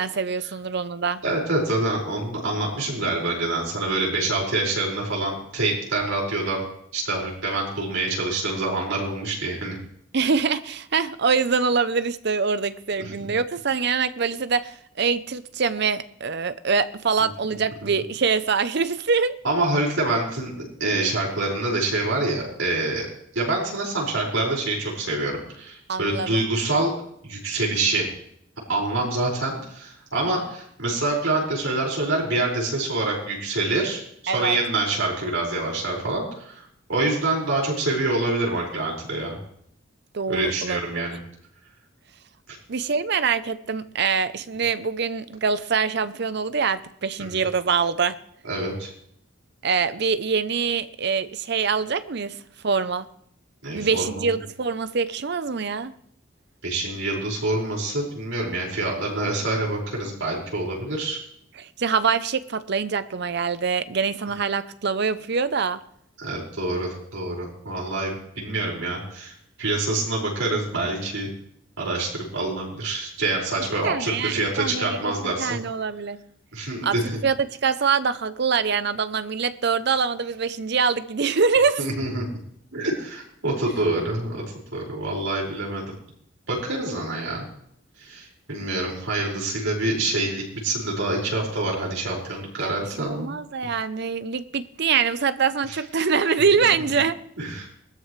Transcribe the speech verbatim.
Sen seviyorsundur onu da. Evet evet, zaten onu anlatmışım galiba önceden. Sana böyle beş altı yaşlarında falan teypten, radyodan işte Levent bulmaya çalıştığım zamanlar olmuştu yani. Heh, o yüzden olabilir işte oradaki sevginde. Yoksa sen genellikle böyle lisede "Ey, Türkçe mi e, e," falan olacak bir şeye sahipsin. Ama Haluk Levent'in e, şarkılarında da şey var ya, e, ya ben sanırsam şarkılarda şeyi çok seviyorum. Böyle Anladım. duygusal yükselişi. Anlam zaten. Ama mesela Levent de söyler söyler bir yerde ses olarak yükselir. Sonra Evet. yeniden şarkı biraz yavaşlar falan. O yüzden daha çok seviyor olabilirim Haluk Levent'i de ya. Öyle Doğru düşünüyorum yani. olabilir. Bir şey merak ettim. Ee, şimdi bugün Galatasaray şampiyon oldu ya, artık Hı beşinci hı. yıldız aldı. Evet. Ee, bir yeni e, şey alacak mıyız, forma? Ne Bir beşinci formu? yıldız forması yakışmaz mı ya? Beşinci yıldız forması bilmiyorum yani, fiyatlarına vesaire bakarız. Belki olabilir. İşte havai fişek patlayınca aklıma geldi. Gene insanlar hala kutlama yapıyor da. Evet, doğru doğru. Vallahi bilmiyorum ya. Piyasasına bakarız, belki araştırıp alınabilir. Eğer saçma Bir tane absürt bir yani, bir fiyata tane bir çıkartmazlarsa. tane olabilir. Absürt fiyata çıkarsalar da haklılar yani, adamlar millet dördü alamadı, biz beşinciyi aldık gidiyoruz. O da doğru. O da doğru. Vallahi bilemedim. Bakarız ona ya. Bilmiyorum. Hayırlısıyla bir şeylik bitsin de, daha iki hafta var. Hadi şampiyonluk Ya bir garanti şey ama. olmaz da yani. Lig bitti yani. Bu saatten sonra çok da önemli değil bence.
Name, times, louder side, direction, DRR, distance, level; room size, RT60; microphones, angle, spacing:
voice 1, 0.0-1.2 10.1-19.4 25.9-26.4 34.3-34.6 40.1-41.1 42.7-48.2 49.6-53.1 53.7-55.9 61.6-65.8 73.8-76.2 76.8-81.8 92.6-97.2, right 5 dB, 60° right, 13 dB, 0.7 m, -24 dB
voice 2, 1.2-6.6 6.9-9.8 13.0-13.3 19.4-23.1 23.3-26.9 27.2-28.1 28.7-36.6 36.9-39.4 40.3-41.2 47.2-47.4 48.5-48.9 53.6-54.2 56.6-61.2 66.2-69.3 69.6-71.3 71.8-75.6 76.5-77.2 81.8-82.3 82.7-84.4 84.7-85.9 86.5-87.5 88.0-93.3 97.4-97.7, right 2 dB, 90° right, -3 dB, 5.6 m, -26 dB
20.0 x 13.5 x 3.3 m, 0.69 s
head